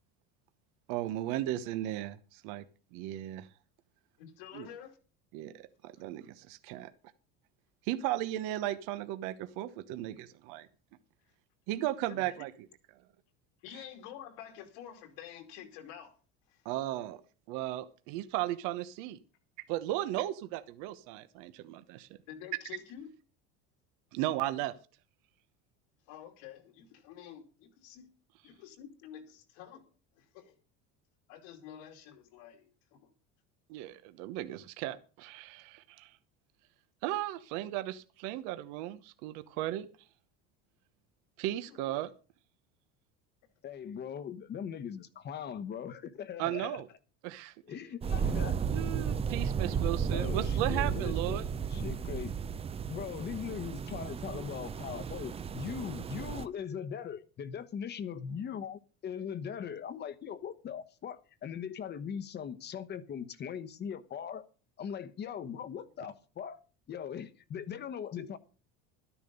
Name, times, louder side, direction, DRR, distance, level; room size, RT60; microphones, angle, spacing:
voice 1, 0.9-2.6 2.9-3.5 4.5-4.7 5.3-6.9 7.8-10.7 11.7-12.5 16.6-17.2 17.5-19.2 19.7-22.1 24.1-24.7 33.7-36.2 37.0-39.9 41.4-42.1 46.4-46.9 47.2-47.5 48.7-51.4, right 14 dB, 70° right, 11 dB, 1.1 m, -35 dB
voice 2, 4.2-5.0 12.1-12.4 13.6-16.1 16.5-16.6 22.3-23.1 26.1-28.1 28.4-29.9 30.2-30.6 31.3-33.1 41.7-42.0 68.2-68.3, left 9 dB, 80° left, 6 dB, 2.8 m, -49 dB
voice 3, 43.6-46.8 47.7-48.7 49.4-49.5 50.1-51.4 51.7-52.3 52.9-64.4 64.8-66.6 66.9-68.4, left 8 dB, 30° left, 14 dB, 1.0 m, -40 dB
sound 1, 48.0-56.5, right 7 dB, 20° right, 0.5 m, -34 dB
12.5 x 10.0 x 5.4 m, 0.36 s
cardioid pair, 145°, 32 cm